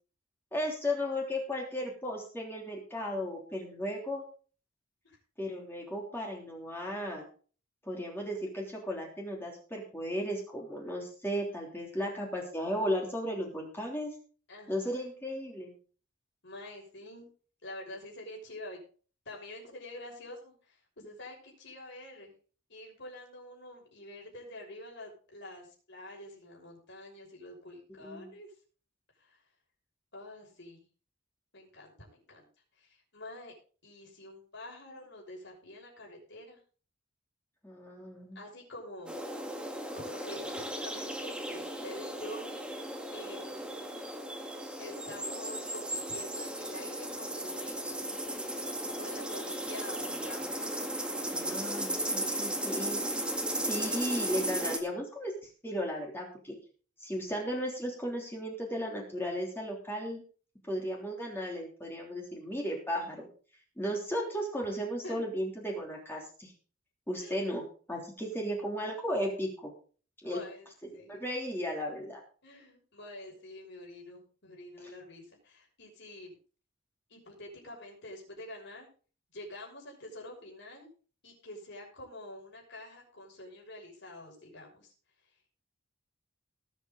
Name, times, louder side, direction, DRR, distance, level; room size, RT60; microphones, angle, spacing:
voice 1, 0.5-4.2 5.4-7.2 7.8-14.1 14.7-15.7 28.0-28.3 37.6-38.4 51.3-53.0 53.6-56.5 57.0-60.2 60.7-63.3 63.8-66.5 67.1-67.6 67.9-69.7 70.2-70.4 70.9-72.2, equal, 10° left, -1 dB, 3.2 m, -35 dB
voice 2, 14.5-15.2 16.4-17.3 17.6-18.8 19.2-22.3 22.7-28.5 29.2-29.4 30.1-30.8 31.5-32.4 32.7-33.5 33.8-36.6 38.3-39.2 39.9-42.5 43.1-43.9 44.8-48.5 48.8-50.7 64.6-64.7 65.0-65.2 67.1-67.6 70.2-70.7 70.9-71.2 72.4-76.4 77.1-78.9 79.3-80.9 81.2-84.9, left 1 dB, 60° left, 0 dB, 6.2 m, -47 dB
sound 1, 39.1-54.8, right 1 dB, 5° right, 1.9 m, -36 dB
19.0 x 8.3 x 4.0 m, 0.40 s
head